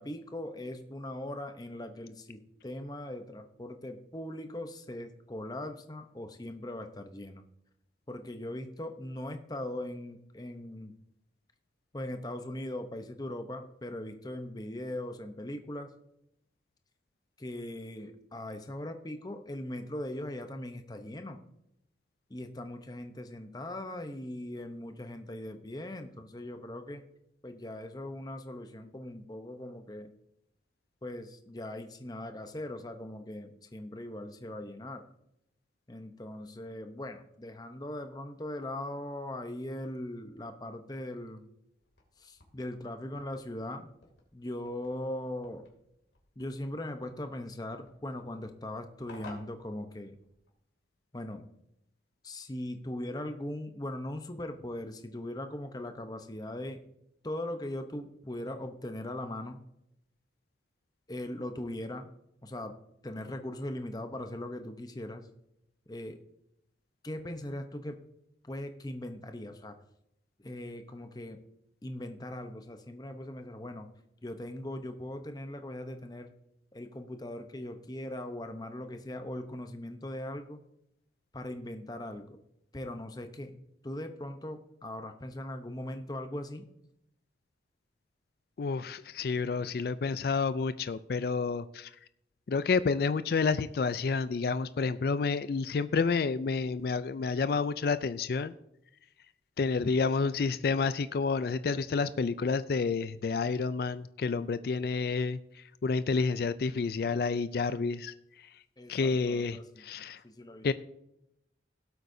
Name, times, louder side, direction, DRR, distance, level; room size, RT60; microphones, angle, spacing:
voice 1, 0.0-7.4 8.1-10.9 11.9-15.9 17.4-21.4 22.3-27.0 27.4-30.1 31.0-35.1 35.9-41.5 42.2-43.9 44.3-45.7 46.4-50.2 51.1-51.5 52.2-56.8 57.2-59.6 61.1-62.1 62.4-62.8 63.0-65.3 65.9-66.2 67.0-68.0 68.4-69.8 70.4-71.4 71.8-73.9 74.2-76.3 76.7-80.6 81.3-82.4 82.7-86.6 108.8-109.8 110.2-110.7, left 1 dB, 20° left, 7 dB, 0.8 m, -40 dB
sound 1, 41.8-50.5, left 2 dB, 85° left, 2.7 m, -57 dB
voice 2, 88.6-91.9 92.5-98.5 99.6-108.5 108.9-110.2 110.6-110.7, left 4 dB, 55° left, 14 dB, 0.3 m, -29 dB
17.0 x 8.1 x 2.7 m, 0.80 s
head